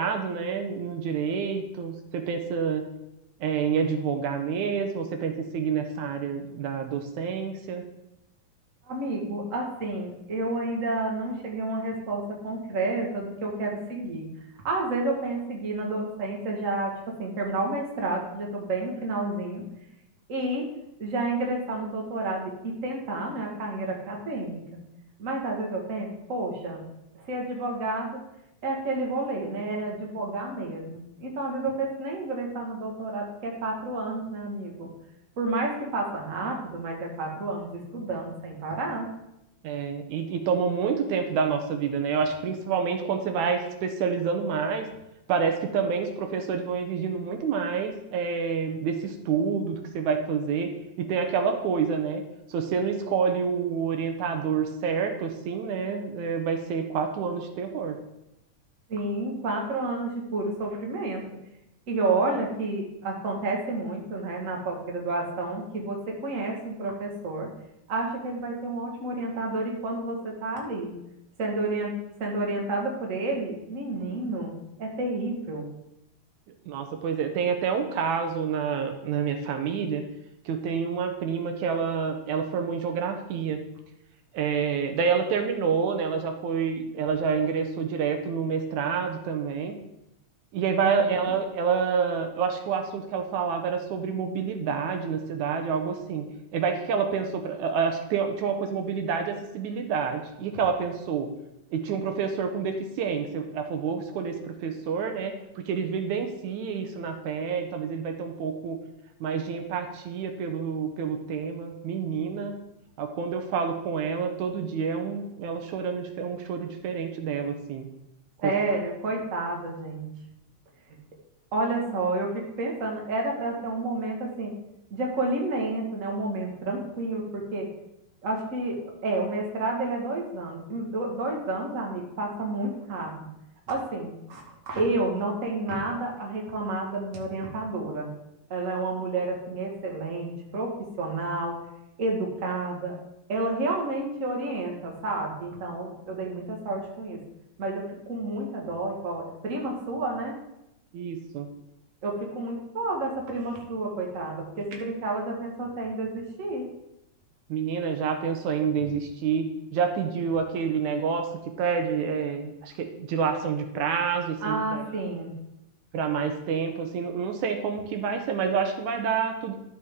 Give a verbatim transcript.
né, no direito? Você pensa é, em advogar mesmo? Você pensa em seguir nessa área da docência? Amigo, assim, eu ainda não cheguei a uma resposta concreta do que eu quero seguir. Às vezes eu penso em seguir na docência já, tipo assim, terminar o mestrado, já estou bem no finalzinho, e já ingressar no doutorado e tentar, né, a carreira acadêmica. Mas às vezes eu penso, poxa, ser advogado é aquele rolê, né, é advogar mesmo. Então às vezes eu penso nem ingressar no doutorado, porque é quatro anos, né, amigo? Por mais que faça rápido, mas é quatro anos estudando sem parar. É, e, e toma muito tempo da nossa vida, né? Eu acho que principalmente quando você vai se especializando mais, parece que também os professores vão exigindo muito mais é, desse estudo, do que você vai fazer. E tem aquela coisa, né? Se você não escolhe o orientador certo, assim, né? É, vai ser quatro anos de terror. Sim, quatro anos de puro sofrimento. E olha que acontece muito, né, na pós-graduação, que você conhece um professor, acha que ele vai ser um ótimo orientador e quando você está ali, sendo, orient, sendo orientada por ele, menino, é terrível. Nossa, pois é. Tem até um caso na, na minha família, que eu tenho uma prima que ela, ela formou em geografia. É, daí ela terminou, né, ela já foi, ela já ingressou direto no mestrado também. E aí vai, ela, ela, eu acho que o assunto que ela falava era sobre mobilidade na cidade, algo assim. E vai, o que ela pensou? Pra, acho que tem, tinha uma coisa, mobilidade e acessibilidade. E o que ela pensou? E tinha um professor com deficiência. Ela falou, vou escolher esse professor, né? Porque ele vivencia isso na pele, talvez ele vai ter um pouco mais de empatia pelo, pelo tema. Menina, quando eu falo com ela, todo dia é um, ela chorando, é um choro diferente dela, assim. É, coitada, gente. Olha só, eu fico pensando, era para ser um momento assim de acolhimento, né? Um momento tranquilo, porque acho que é, o mestrado ele é dois anos. Dois anos, amigo, passa muito rápido. Assim, eu não tenho nada a reclamar da minha orientadora. Ela é uma mulher assim excelente, profissional, educada. Ela realmente orienta, sabe? Então, eu dei muita sorte com isso. Mas eu fico com muita dó, igual prima sua, né? Isso. Eu fico muito dó dessa prima sua, coitada, porque se brincar, ela já pensou até em desistir. Menina, já pensou em desistir? Já pediu aquele negócio que pede, é, acho que é dilação de prazo, assim, ah, pra, sim. Pra mais tempo, assim, não sei como que vai ser, mas eu acho que vai dar tudo,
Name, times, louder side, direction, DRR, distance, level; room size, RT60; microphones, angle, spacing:
voice 1, 0.0-2.9 3.4-7.9 39.6-44.9 45.3-50.7 51.0-52.2 52.5-58.0 76.7-80.0 80.5-83.6 84.3-89.8 90.5-96.3 96.5-101.3 101.7-108.8 109.2-112.6 113.0-117.9 118.4-118.5 150.9-151.5 157.5-161.3 161.6-165.0 165.9-169.6, right 6 dB, 85° right, 6 dB, 2.2 m, -28 dB
voice 2, 8.9-14.3 14.6-19.6 20.3-20.7 21.0-24.8 25.2-26.8 27.1-28.2 28.6-34.9 35.4-39.1 58.9-61.2 61.9-67.5 67.9-70.9 71.4-71.9 72.2-75.7 90.8-91.2 118.4-120.1 121.5-124.5 124.9-127.7 128.2-133.2 133.7-138.1 138.5-141.6 142.0-142.9 143.3-147.2 147.6-150.4 152.0-156.6 164.4-165.3, right 2 dB, 35° right, 0 dB, 1.5 m, -30 dB
11.5 x 6.8 x 3.7 m, 0.86 s
omnidirectional pair, 3.4 m